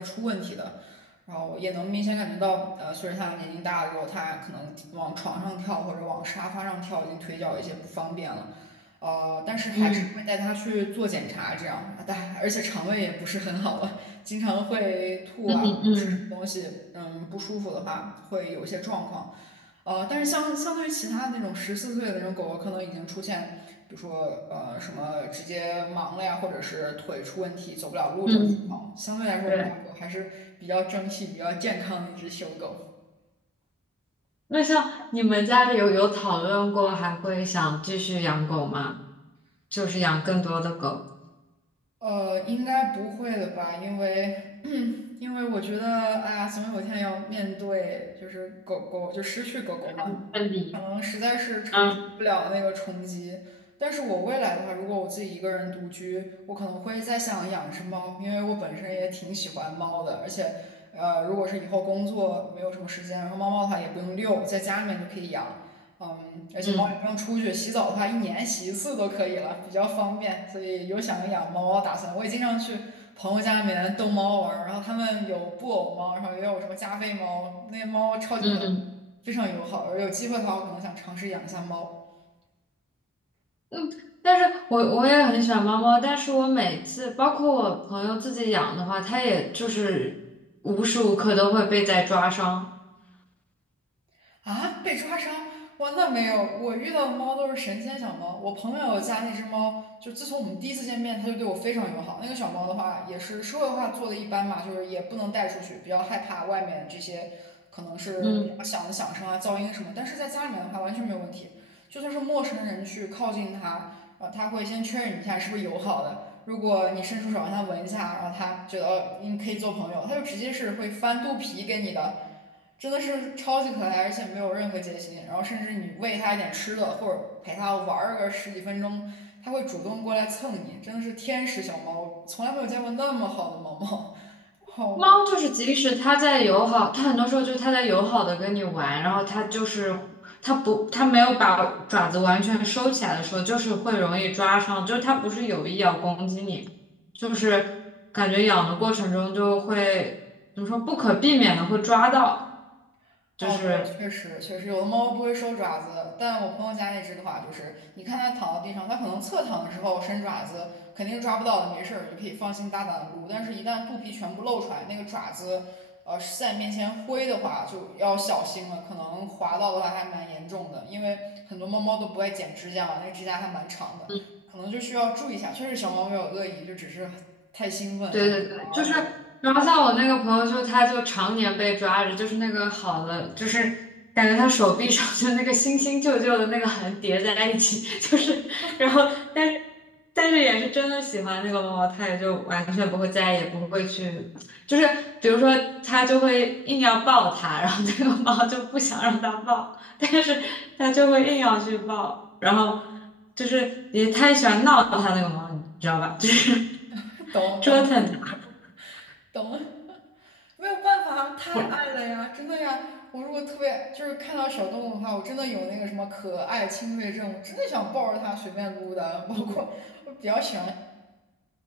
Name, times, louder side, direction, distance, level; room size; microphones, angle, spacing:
voice 1, 0.0-23.5 23.9-32.8 42.0-50.1 50.7-51.9 52.2-65.6 66.0-78.6 79.3-81.9 94.4-113.8 114.2-116.2 116.5-122.2 122.8-134.4 134.7-135.0 153.4-171.2 171.5-177.2 177.5-179.1 188.6-189.0 206.9-207.9 208.8-210.0 210.2-220.7, equal, 25° right, 1.6 m, -30 dB
voice 2, 9.7-10.1 15.6-16.2 28.3-28.8 29.5-29.7 34.5-39.0 39.7-41.0 50.1-50.7 51.7-52.0 66.6-66.8 78.4-78.8 83.7-90.2 90.6-92.7 108.2-108.4 135.0-146.7 147.2-147.8 148.1-150.2 150.6-152.5 153.4-153.9 174.1-174.2 178.1-179.1 179.4-183.8 184.2-189.6 190.2-202.9 203.4-206.7 207.6-208.4 211.5-211.7 219.3-219.6, left 1 dB, 5° left, 0.6 m, -23 dB
17.0 x 5.9 x 3.6 m
head